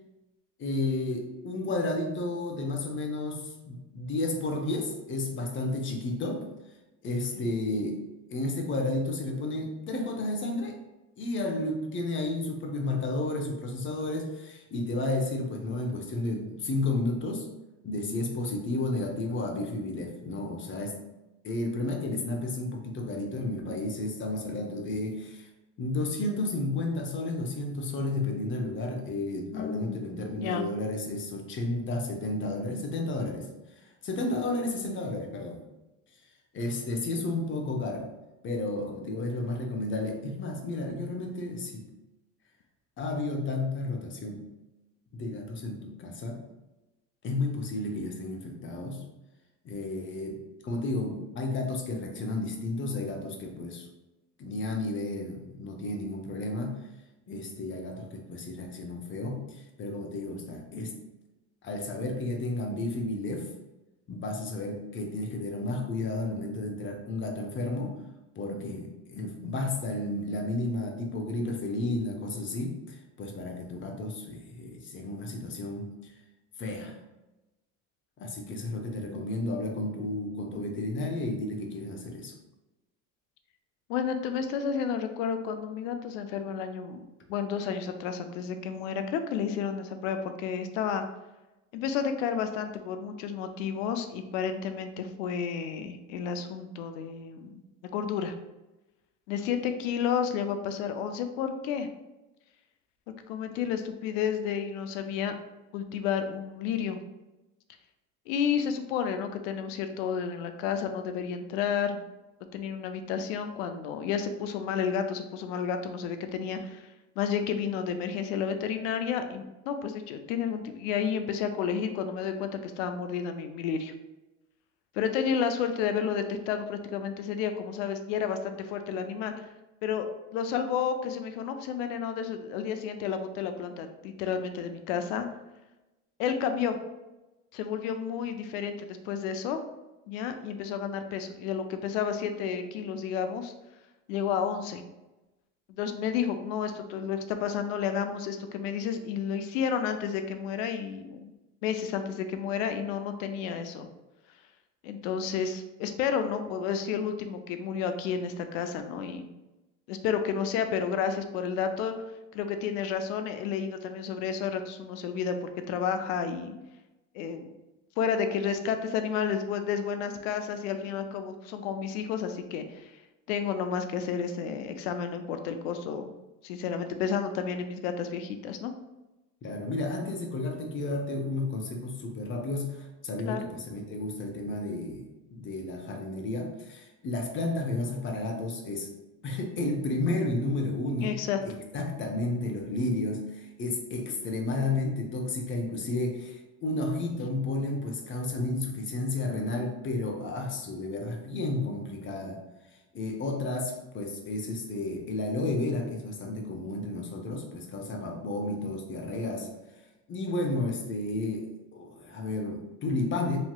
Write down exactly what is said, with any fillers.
Eh, un cuadradito de más o menos diez por diez es bastante chiquito. Este, en este cuadradito se le ponen tres gotas de sangre y al- tiene ahí sus propios marcadores, sus procesadores y te va a decir, pues, ¿no? En cuestión de cinco minutos de si es positivo o negativo a Bifibilev, ¿no? O sea, es, el problema es que el Snap es un poquito carito. En mi país estamos hablando de doscientos cincuenta soles, doscientos soles, dependiendo del lugar. Eh, hablando en términos de Ya. dólares, es ochenta setenta dólares. Setenta dólares. Setenta dólares, sesenta dólares, perdón. Este, sí es un poco caro, pero como te digo, es lo más recomendable. Es más, mira, yo realmente, si ha habido tanta rotación de gatos en tu casa, es muy posible que ya estén infectados. Eh, como te digo, hay gatos que reaccionan distintos, hay gatos que pues ni A ni B no tienen ningún problema, este, y hay gatos que pues sí reaccionan feo, pero como te digo, está, es, al saber que ya tengan B I F y B I L E F, vas a saber que tienes que tener más cuidado al momento de entrar un gato enfermo, porque eh, basta el- la mínima tipo gripe felina, cosas así, pues para que tu gato eh, esté en una situación fea. Así que eso es lo que te recomiendo. Habla con tu, con tu veterinaria y dile que quieres hacer eso. Bueno, tú me estás haciendo recuerdo cuando mi gato se enfermó el año, bueno, dos años atrás, antes de que muera. Creo que le hicieron esa prueba porque estaba, empezó a decaer bastante por muchos motivos y aparentemente fue el asunto de, de gordura. De siete kilos llegó a pasar once. ¿Por qué? Porque cometí la estupidez de y no sabía cultivar un lirio. Y se supone, ¿no? Que tenemos cierto orden en la casa, no debería entrar, no tenía una habitación cuando ya se puso mal el gato, se puso mal el gato, no sabía qué tenía, más bien que vino de emergencia a la veterinaria y no, pues de hecho, tiene algún tipo, y ahí empecé a colegir cuando me doy cuenta que estaba mordida mi, mi lirio. Pero he tenido la suerte de haberlo detectado prácticamente ese día, como sabes, y era bastante fuerte el animal, pero lo salvó que se me dijo, no, pues se envenenó de eso, al día siguiente la boté a la planta literalmente de mi casa. Él cambió, se volvió muy diferente después de eso, ¿ya? Y empezó a ganar peso. Y de lo que pesaba siete kilos, digamos, llegó a once. Entonces me dijo, no, esto todo lo que está pasando, le hagamos esto que me dices, y lo hicieron antes de que muera y meses antes de que muera y no, no tenía eso. Entonces, espero, ¿no? Pues haber sido el último que murió aquí en esta casa, ¿no? Y espero que no sea, pero gracias por el dato. Creo que tienes razón. He leído también sobre eso. A ratos uno se olvida porque trabaja y eh, fuera de que rescates animales, bu- des buenas casas y al fin y al cabo son como mis hijos, así que tengo nomás que hacer ese examen, no importa el costo, sinceramente, pensando también en mis gatas viejitas, ¿no? Claro, mira, antes de colgarte quiero darte unos consejos súper rápidos, sabiendo que Claro. pues también te gusta el tema de, de la jardinería. Las plantas venenosas para gatos es el primero y número uno, Exacto. exactamente los lirios. Es extremadamente tóxica, inclusive un hojita, un polen, pues causa una insuficiencia renal, pero ah, su, de verdad, bien complicada. Eh, otras, pues, es este, el aloe vera, que es bastante común entre nosotros, pues causa va- vómitos, diarreas. Y bueno, este, a ver, tulipane.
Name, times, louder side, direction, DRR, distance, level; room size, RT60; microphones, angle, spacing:
voice 1, 0.6-6.4 7.0-8.0 8.3-10.8 11.2-17.5 17.8-21.0 21.4-25.5 25.8-33.5 34.0-35.6 36.5-38.1 38.4-41.9 43.0-44.4 45.1-46.4 47.2-49.0 49.6-53.9 54.4-56.8 57.3-61.0 61.6-63.5 64.1-68.0 68.4-76.0 76.6-77.0 78.2-82.3 179.4-185.0 185.3-188.9 189.2-202.4 202.9-209.5 210.1-213.4, left 2 dB, 30° left, 2 dB, 0.6 m, -32 dB
voice 2, 29.5-30.7 83.9-91.0 91.7-97.6 97.9-98.3 99.3-101.9 103.3-105.3 105.7-107.0 108.3-112.0 112.5-116.8 117.2-123.9 124.9-129.5 129.8-130.1 130.3-135.3 136.2-136.8 137.5-139.6 140.1-143.5 144.1-144.8 145.7-151.3 151.6-153.9 154.8-159.3 159.9-161.9 162.3-166.6 167.1-167.5 168.0-172.9 173.3-176.1 176.4-178.7 183.2-183.4 191.0-191.4, left 7 dB, 80° left, 8 dB, 0.5 m, -31 dB
3.0 x 2.8 x 2.2 m, 1.0 s
supercardioid pair, 105°, 37 cm